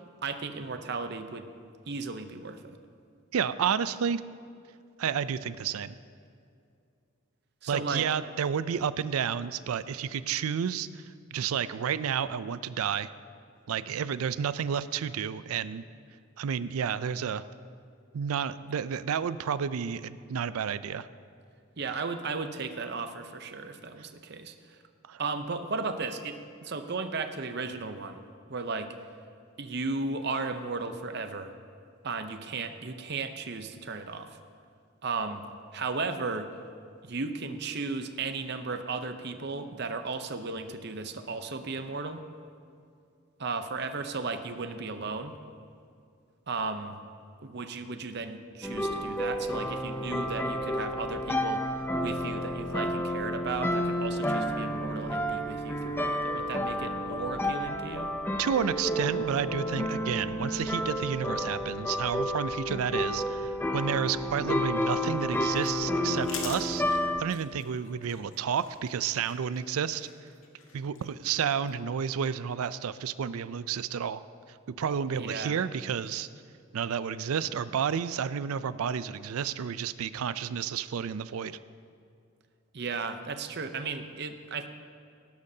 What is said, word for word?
I think immortality would easily be worth it. Yeah, honestly, I, I do think the same. So like, like, yeah, there would be up and downs, but if you could choose, just like right now, I want to die. Like, ever, there's nothing left to do, and I mean, yeah, there's a not th- th- that would probably be not a bad idea. Yeah, I would I would take that offer for sure if that was the case. Um, but what about this? It, so going back to the original one, where like you are immortal forever, uh, and you can't you can't choose to turn it off. Um, however, you can choose any number of other people that are also willing to do this to also be immortal uh, forever. So like you wouldn't be alone. Um, would you would you then choose to do that? So like if you knew that you could have other people with you that you like and cared about that could also choose to be immortal and be with you through all of it, would that make it more appealing to you? To an extent, but I do think, again, once the heat death of the universe happens, however far in the future that is, when there is quite literally nothing that exists except us, I don't even think we would be able to talk because sound wouldn't exist. We, sound and noise waves and all that stuff just wouldn't be able to exist at all. We probably wouldn't be able yeah. to hear because none of that would exist. Our bodies, I don't even know if our bodies would exist or we'd just be consciousness floating in the void. Yeah, that's true. I mean, it, I,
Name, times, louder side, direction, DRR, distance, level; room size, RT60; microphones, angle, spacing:
voice 1, 0.2-1.4 1.9-2.8 7.6-8.1 21.8-24.8 25.2-28.2 28.5-28.9 29.6-31.5 32.0-34.4 35.0-35.4 35.7-36.5 37.0-42.2 43.4-45.4 46.5-47.0 47.4-51.7 52.0-58.1 75.2-75.6 82.7-84.7, right 4 dB, 50° right, 8 dB, 0.7 m, -35 dB
voice 2, 3.3-4.2 5.0-5.9 7.7-11.0 11.3-13.1 13.7-15.8 16.4-17.4 18.1-21.1 25.1-25.2 58.4-70.1 70.7-74.2 74.8-76.3 76.7-81.6, right 7 dB, 80° right, 15 dB, 0.4 m, -31 dB
sound 1, 48.6-67.2, equal, 10° left, 0.5 m, -31 dB
sound 2, 64.8-71.7, left 5 dB, 70° left, 1.6 m, -46 dB
17.0 x 12.0 x 2.8 m, 2.4 s
head